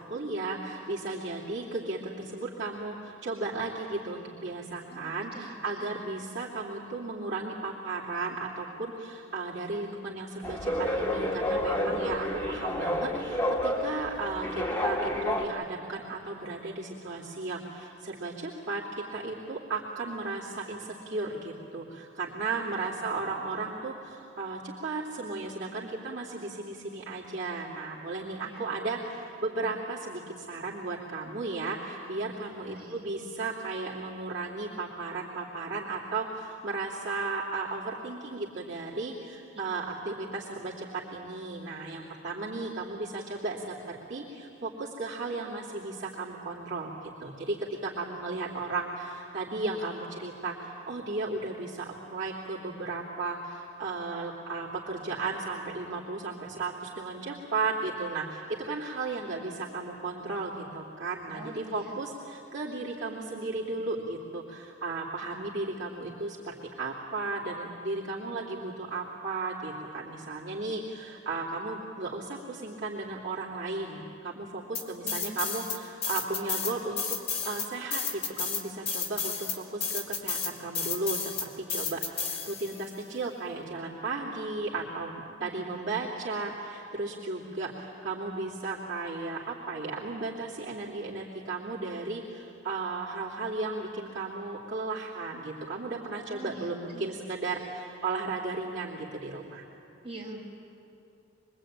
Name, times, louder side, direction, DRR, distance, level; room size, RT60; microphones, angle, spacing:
voice 1, 0.0-46.9 47.2-77.2 77.4-99.6, right 3 dB, 65° right, -6 dB, 2.8 m, -35 dB
voice 2, 5.3-5.9 6.2-6.4 22.7-23.2 28.4-28.8 32.7-33.1 61.3-61.9 75.0-75.4 85.4-85.7 96.3-97.1 100.0-100.4, right 1 dB, 30° right, -4 dB, 5.6 m, -45 dB
sound 1, 10.4-15.4, left 1 dB, 10° left, 2.2 m, -30 dB
sound 2, 74.7-75.8 76.0-82.8, left 6 dB, 30° left, 2.7 m, -32 dB
24.5 x 23.0 x 8.9 m, 2.7 s
head